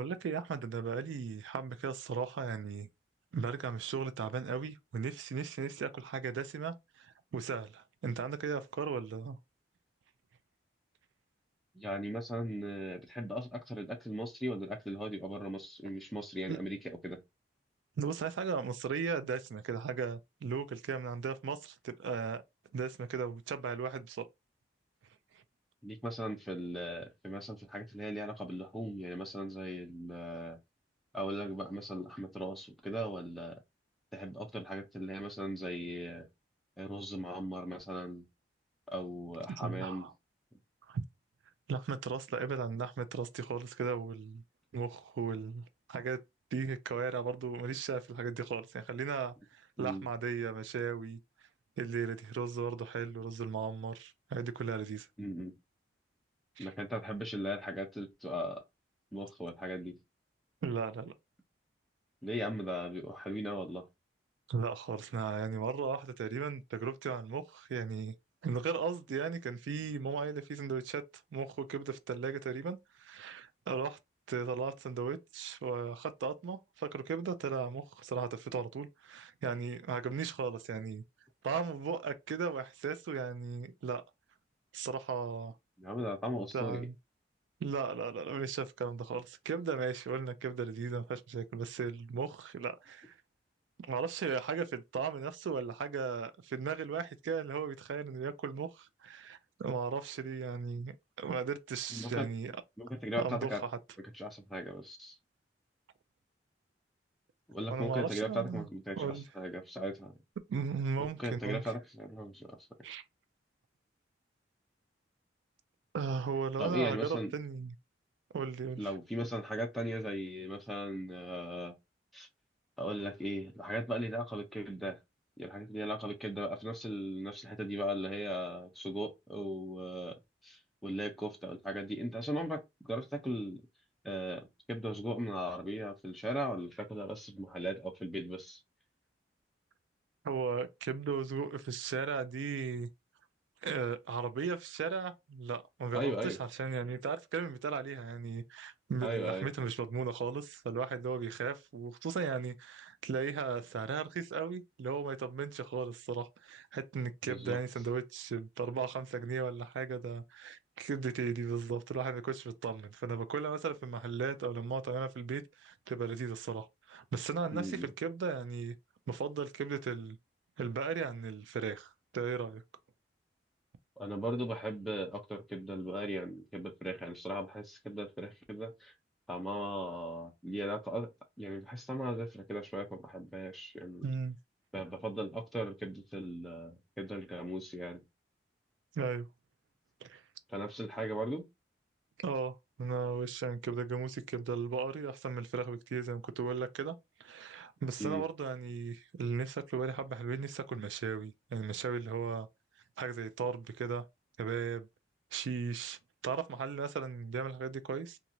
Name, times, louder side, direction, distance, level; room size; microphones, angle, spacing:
voice 1, 0.0-2.9 3.3-9.4 16.5-16.6 18.0-22.4 22.7-24.2 39.6-40.1 40.9-41.0 41.7-44.4 44.7-45.6 45.9-46.2 46.5-51.2 51.8-55.1 56.6-56.7 60.6-61.1 64.5-68.1 68.4-71.0 71.3-74.0 74.3-81.0 81.4-84.0 84.7-85.5 86.5-86.9 87.6-93.1 93.9-102.5 103.2-103.5 107.7-108.7 109.0-109.2 110.5-111.6 112.8-113.0 115.9-117.7 118.3-118.9 140.2-142.9 143.6-168.7 169.1-170.2 170.6-172.6 184.0-184.4 189.0-189.3 190.0-190.2 192.2-196.9 197.2-202.5 203.0-204.0 204.4-204.9 205.3-206.0 206.2-208.2, right 6 dB, 80° right, 0.3 m, -36 dB
voice 2, 11.7-17.2 25.8-30.6 31.1-33.6 34.1-36.3 36.8-38.2 38.9-40.1 49.8-50.1 55.2-55.5 56.6-58.6 59.1-60.0 62.2-63.9 85.8-86.9 101.9-102.3 102.8-103.6 104.0-105.2 107.5-110.1 111.0-112.6 116.6-117.3 118.8-121.7 122.1-122.3 122.8-125.0 125.4-130.2 130.4-133.6 134.0-138.6 145.9-146.4 149.0-149.5 157.2-157.6 167.5-167.9 174.0-178.9 179.3-184.1 184.7-188.0 190.5-191.4 198.0-198.2, equal, ahead, 0.5 m, -38 dB
3.0 x 2.4 x 2.5 m
head